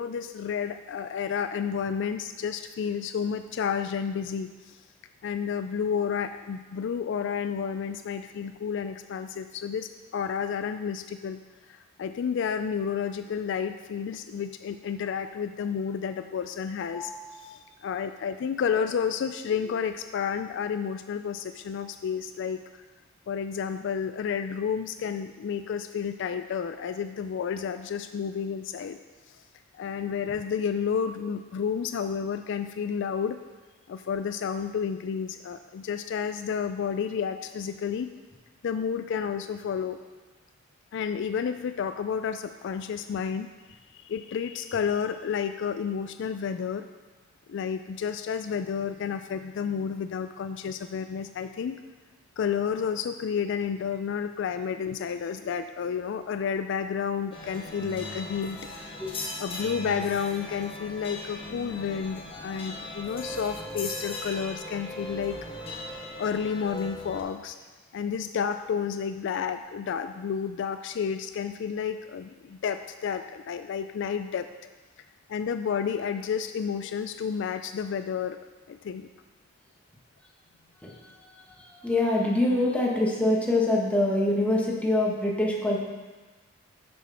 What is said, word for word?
know, this red uh, era environments just feel so much charged and busy, and uh, blue aura blue aura environments might feel cool and expansive. So these auras aren't mystical. I think they are neurological light fields which in- interact with the mood that a person has. I, I think colors also shrink or expand our emotional perception of space. Like, for example, red rooms can make us feel tighter, as if the walls are just moving inside. And whereas the yellow r- rooms, however, can feel loud uh, for the sound to increase. Uh, just as the body reacts physically, the mood can also follow. And even if we talk about our subconscious mind, it treats color like a emotional weather. Like, just as weather can affect the mood without conscious awareness, I think colors also create an internal climate inside us. That uh, you know, a red background can feel like a heat, a blue background can feel like a cool wind, and you know, soft pastel colors can feel like early morning fogs. And these dark tones like black, dark blue, dark shades can feel like uh, depth, that like, like night depth. And the body adjusts emotions to match the weather, I think. Yeah, did you know that researchers at the University of British Col-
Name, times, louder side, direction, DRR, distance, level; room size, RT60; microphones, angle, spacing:
voice 1, 0.0-4.8 5.2-11.4 11.7-22.6 23.3-29.0 29.3-29.4 29.7-33.4 33.9-38.1 38.6-40.0 40.9-43.5 43.9-46.9 47.5-51.8 52.4-58.6 59.4-65.4 66.1-67.6 67.9-74.5 75.3-78.4 78.7-79.1, left 7 dB, 65° left, 9 dB, 0.3 m, -31 dB
voice 2, 16.9-17.5 19.6-19.7 80.8-85.8, left 1 dB, 5° left, -3 dB, 1.4 m, -25 dB
sound 1, 57.3-67.2, left 1 dB, 30° left, 1.4 m, -38 dB
7.2 x 6.3 x 5.6 m, 1.3 s
head